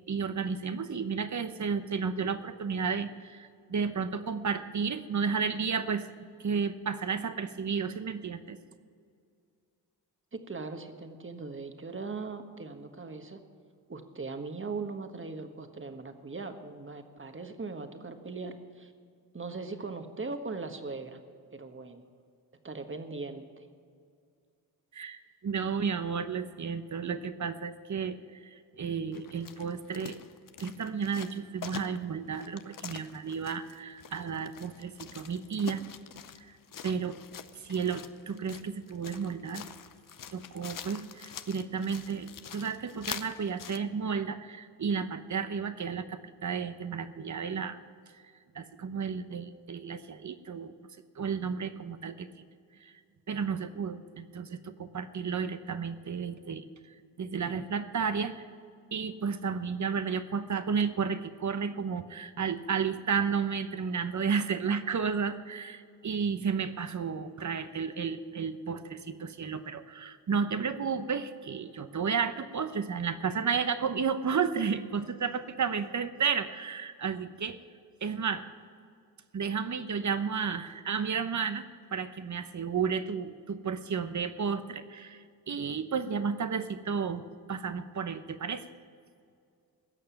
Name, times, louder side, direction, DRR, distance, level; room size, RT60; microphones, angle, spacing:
voice 1, 0.1-6.1 6.4-8.6 24.9-30.2 30.6-35.8 36.5-36.6 36.8-37.2 37.6-39.6 40.3-47.8 48.5-50.7 51.2-52.3 52.8-52.9 53.3-56.6 57.2-58.5 58.9-77.6 78.0-78.4 79.3-81.7 81.9-88.6, right 6 dB, 45° right, 11 dB, 0.9 m, -32 dB
voice 2, 10.3-13.4 13.9-18.9 19.3-21.2 21.5-22.1 22.6-23.6, right 4 dB, 30° right, 6 dB, 1.4 m, -39 dB
sound 1, 29.1-43.8, left 8 dB, 55° left, 0.8 m, -45 dB
16.5 x 6.6 x 9.0 m, 2.3 s
cardioid pair, 55°, 40 cm